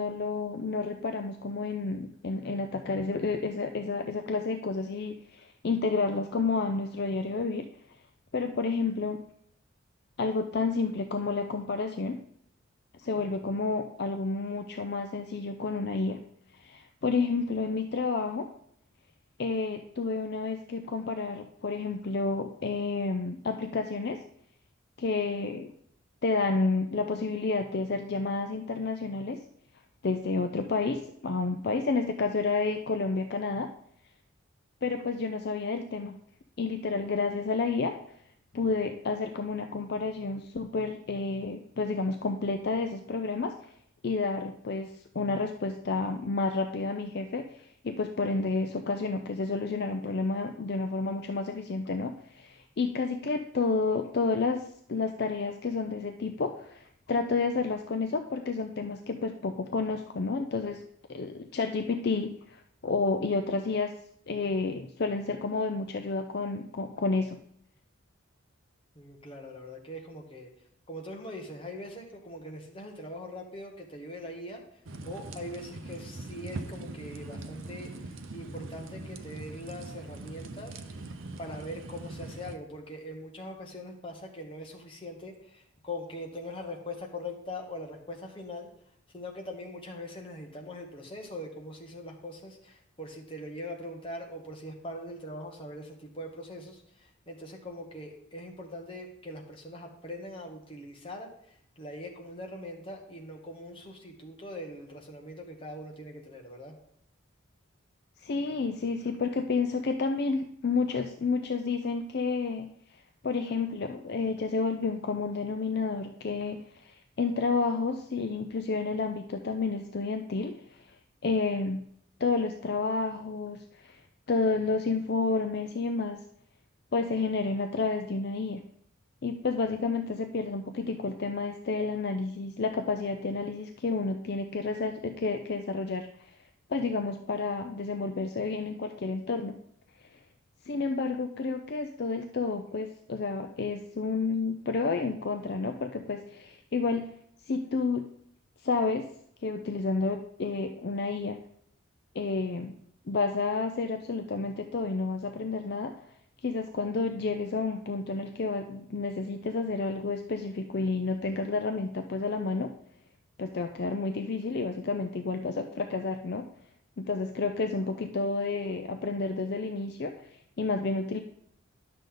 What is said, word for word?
solo no reparamos como en, en, en atacar ese- e- esa, esa, esa clase de cosas y integrarlas como a nuestro diario vivir. Pero, por ejemplo, algo tan simple como la comparación se vuelve como algo mucho más sencillo con una I A. Por ejemplo, en mi trabajo, eh, tuve una vez que comparar, por ejemplo, em, aplicaciones que te dan la posibilidad de hacer llamadas internacionales desde otro país a un país, en este caso era de Colombia a Canadá, pero pues yo no sabía del tema y literal gracias a la I A pude hacer como una comparación súper, eh, pues digamos, completa de esos programas y dar pues una respuesta más rápida a mi jefe y pues por ende eso ocasionó que se solucionara un problema de una forma mucho más eficiente, ¿no? Y casi que todo, todas las, las tareas que son de ese tipo, trato de hacerlas con eso porque son temas que pues poco conozco, ¿no? Entonces, el ChatGPT o, y otras I As eh, suelen ser como de mucha ayuda con, con, con eso. Mm, claro, la verdad que es como que, como tú mismo dices, hay veces que como que necesitas el trabajo rápido que te ayude la I A, o hay veces que sí es como que bastante importante que te den las herramientas para ver cómo se hace algo, porque en muchas ocasiones pasa que no es suficiente con que tengas la respuesta correcta o la respuesta final, sino que también muchas veces necesitamos el proceso de cómo se hizo las cosas, por si te lo llega a preguntar o por si es parte del trabajo saber ese tipo de procesos. Entonces como que es importante que las personas aprendan a utilizar la I A como una herramienta y no como un sustituto del razonamiento que cada uno tiene que tener, ¿verdad? Sí, sí, sí, porque pienso que también muchos, muchos dicen que, por ejemplo, eh, ya se volvió un común denominador que en trabajos, e inclusive en el ámbito también estudiantil, eh, todos los trabajos, todos los informes y demás, pues se generen a través de una I A. Y pues básicamente se pierde un poquitico el tema este del análisis, la capacidad de análisis que uno tiene que, resa- que, que desarrollar, pues digamos, para desenvolverse bien en cualquier entorno. Sin embargo, creo que esto del todo, pues, o sea, es un pro y un contra, ¿no? Porque pues igual, si tú sabes que utilizando eh, una I A eh, vas a hacer absolutamente todo y no vas a aprender nada, quizás cuando llegues a un punto en el que va- necesites hacer algo específico y no tengas la herramienta pues a la mano, pues te va a quedar muy difícil y básicamente igual vas a fracasar, ¿no? Entonces creo que es un poquito de aprender desde el inicio y más bien útil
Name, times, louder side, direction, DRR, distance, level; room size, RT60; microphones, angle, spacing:
voice 1, 0.0-7.7 8.3-9.2 10.2-12.2 13.0-16.2 16.6-18.5 19.4-24.2 25.0-25.7 26.2-29.4 30.0-33.7 34.8-36.2 36.6-38.0 38.5-43.6 44.0-60.8 61.1-64.0 64.3-67.4 108.2-112.7 113.2-120.9 121.2-121.8 122.2-124.0 124.3-126.2 126.9-128.6 129.2-136.3 136.7-139.6 140.7-147.1 147.5-148.1 148.6-149.1 149.4-151.4 152.1-152.7 153.1-155.9 156.4-162.7 163.4-166.5 167.0-171.2, left 4 dB, 50° left, 6 dB, 0.5 m, -30 dB
voice 2, 68.9-70.5 70.9-81.0 81.4-88.7 89.1-106.8 167.9-168.0, left 1 dB, 25° left, 1 dB, 1.4 m, -42 dB
sound 1, 74.9-82.6, right 2 dB, 70° right, 0.7 m, -42 dB
10.5 x 6.7 x 3.8 m, 0.68 s
head